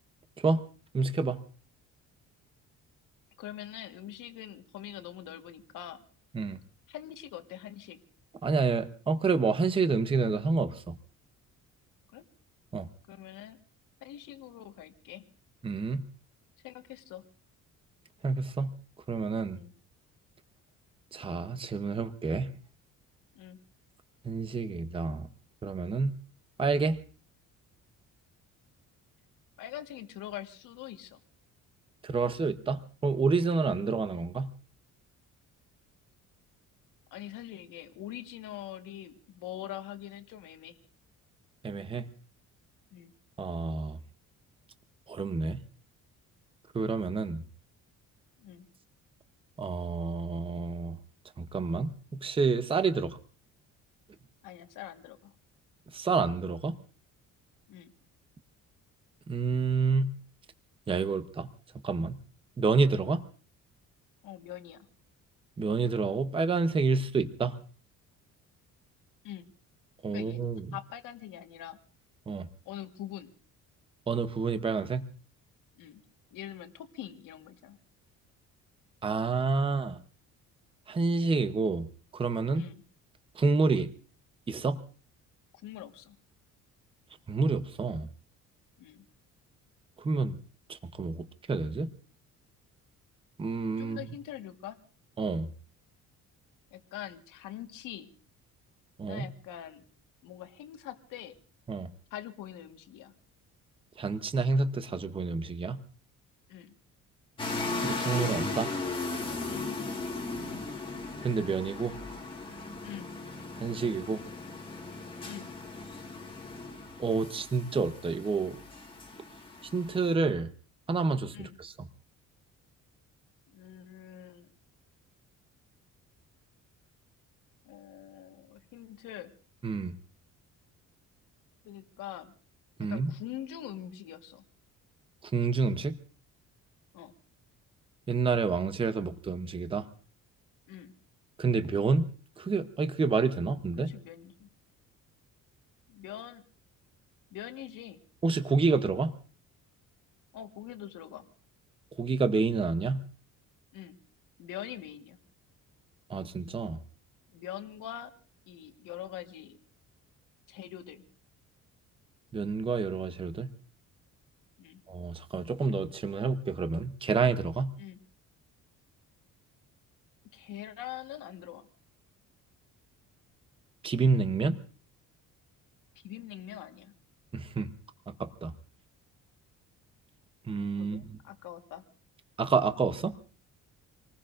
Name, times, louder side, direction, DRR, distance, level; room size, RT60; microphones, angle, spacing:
voice 1, 0.9-1.4 6.3-6.6 8.4-11.0 12.7-12.9 15.6-16.0 18.2-18.7 19.1-19.6 21.1-22.5 24.2-25.3 25.6-26.1 26.6-27.0 32.0-34.5 41.6-42.1 43.4-44.0 45.1-45.6 46.7-47.4 49.6-51.0 51.4-53.2 55.9-56.8 59.3-60.1 60.9-61.5 61.8-62.2 62.6-63.2 65.6-67.6 70.0-70.7 72.3-72.5 74.1-75.0 79.0-80.0 80.9-82.7 83.3-83.9 84.5-84.8 87.3-88.1 90.0-90.4 90.7-91.9 93.4-94.0 95.2-95.5 99.0-99.2 101.7-101.9 104.0-105.8 107.8-108.7 111.2-112.0 113.6-114.2 117.0-118.6 119.7-120.5 120.9-121.7 129.6-130.0 132.8-133.1 135.2-136.0 138.1-139.9 141.4-142.1 142.4-143.9 148.2-149.1 152.0-153.0 156.1-156.8 162.3-163.5 164.9-167.7 173.8-174.6 177.3-177.7 178.2-178.5 180.5-181.2 182.4-183.1, right 4 dB, 15° right, 10 dB, 0.8 m, -29 dB
voice 2, 3.4-6.0 6.9-8.0 12.1-12.2 13.1-13.6 14.0-15.2 16.6-17.2 19.5-19.7 23.3-23.6 29.6-31.2 33.7-33.8 37.1-40.8 42.9-43.1 48.4-48.7 54.4-55.3 57.7-57.9 64.2-64.9 69.2-69.5 70.1-70.4 70.7-71.8 72.6-73.3 75.7-76.0 76.3-77.8 82.5-82.8 85.5-86.2 88.8-89.0 93.8-94.8 96.7-98.1 99.1-99.8 100.2-101.4 102.1-103.1 106.5-106.7 109.5-109.7 112.8-113.1 115.2-115.5 121.3-121.6 123.5-124.5 127.6-129.3 131.6-132.3 132.8-134.4 136.9-137.1 140.7-140.9 143.8-144.5 145.9-146.4 147.3-148.0 150.3-151.3 153.7-154.0 154.4-155.2 157.3-158.1 158.5-159.6 160.5-161.1 164.6-164.8 167.8-168.0 170.3-171.7 175.9-176.9 180.8-181.8, left 12 dB, 85° left, 7 dB, 1.6 m, -43 dB
sound 1, 107.4-120.1, left 3 dB, 15° left, 1.8 m, -37 dB
27.0 x 19.5 x 2.6 m, 0.39 s
cardioid pair, 165°, 31 cm